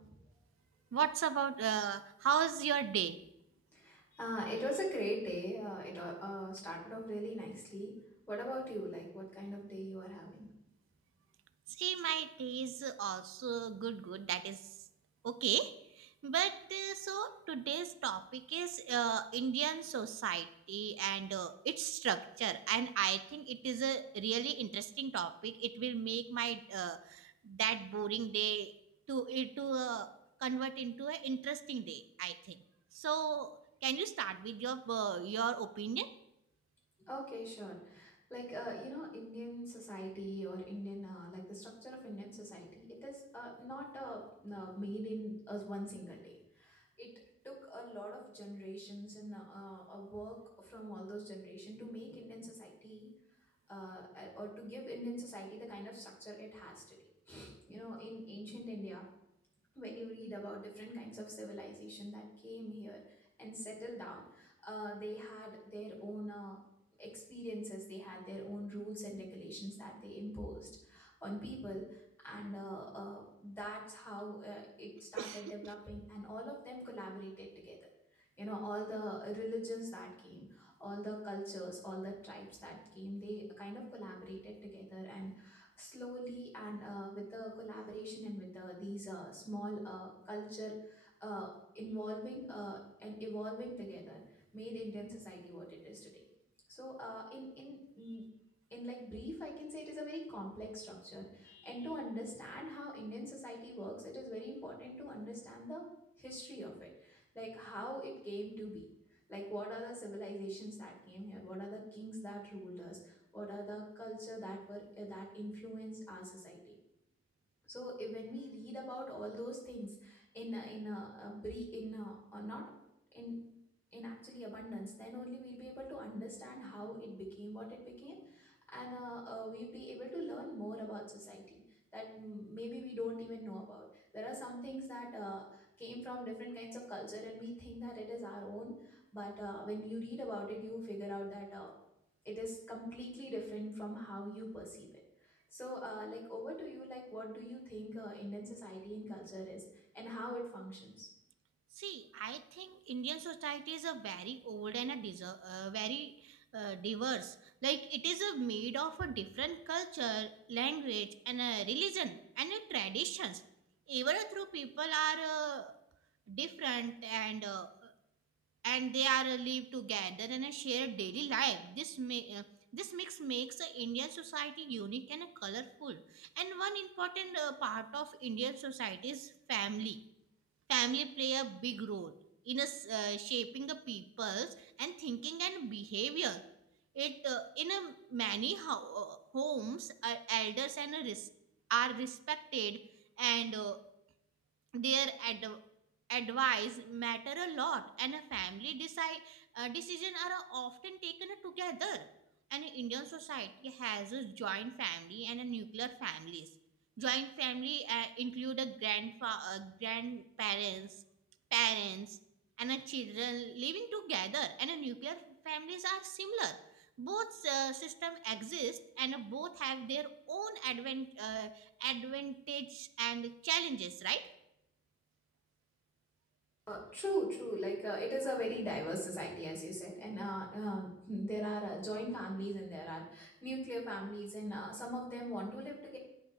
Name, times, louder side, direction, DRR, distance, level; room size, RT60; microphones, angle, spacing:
voice 1, 0.9-3.2 11.7-14.7 15.2-28.7 29.1-30.1 30.4-32.6 32.9-33.5 33.8-36.1 75.2-75.7 151.8-157.4 157.6-163.4 163.9-165.8 166.3-167.9 168.6-172.4 172.7-180.0 180.7-182.1 182.5-186.4 186.9-191.3 191.7-192.8 193.2-193.8 194.7-195.6 196.1-202.1 202.5-206.5 207.0-211.0 211.5-212.2 212.6-216.6 217.0-224.3, right 8 dB, 80° right, 13 dB, 0.3 m, -37 dB
voice 2, 3.7-8.0 8.3-10.5 37.0-47.1 47.4-53.1 53.7-57.0 57.3-59.1 59.7-63.0 63.4-66.6 67.0-77.8 78.4-91.5 91.7-94.2 94.5-96.2 96.7-98.3 98.7-105.9 106.2-108.8 109.3-116.8 117.7-122.6 123.1-123.4 123.9-131.6 131.9-141.7 142.2-144.9 145.2-149.6 149.9-151.1 226.7-236.0, equal, 10° left, -3 dB, 2.3 m, -43 dB
10.0 x 5.7 x 3.5 m, 0.83 s
head